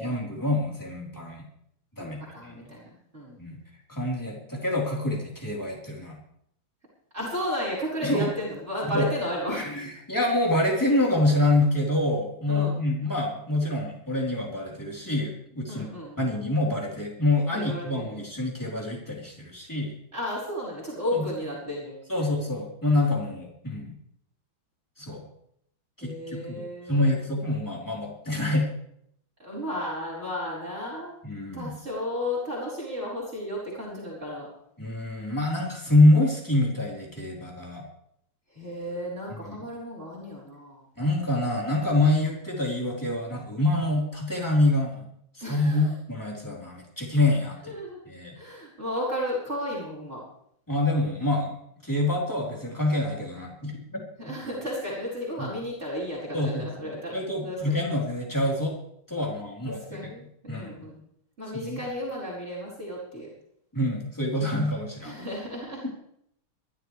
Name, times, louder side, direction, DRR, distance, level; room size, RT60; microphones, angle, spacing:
voice 1, 0.0-1.4 2.0-2.6 3.4-3.6 3.9-6.2 8.0-8.2 8.9-9.1 9.5-15.8 16.2-19.9 21.1-21.2 22.1-24.0 25.0-25.2 26.0-28.7 31.2-31.7 34.8-37.8 39.3-39.6 41.0-45.0 45.5-47.8 48.1-48.4 50.7-51.6 51.8-54.0 55.4-55.5 56.3-58.8 59.1-60.0 60.5-60.7 61.6-61.8 63.7-65.1 65.8-65.9, left 1 dB, 10° left, -2 dB, 3.8 m, -26 dB
voice 2, 2.0-3.4 7.1-9.8 12.5-12.8 15.7-16.2 17.5-18.3 20.1-22.3 26.0-27.3 29.4-31.2 31.5-34.5 38.5-40.8 45.4-45.9 47.6-48.0 48.3-50.2 54.2-57.8 59.7-61.0 61.4-63.3 65.0-65.8, equal, 30° right, -6 dB, 5.2 m, -34 dB
24.0 x 12.5 x 3.3 m, 0.71 s
omnidirectional pair, 2.2 m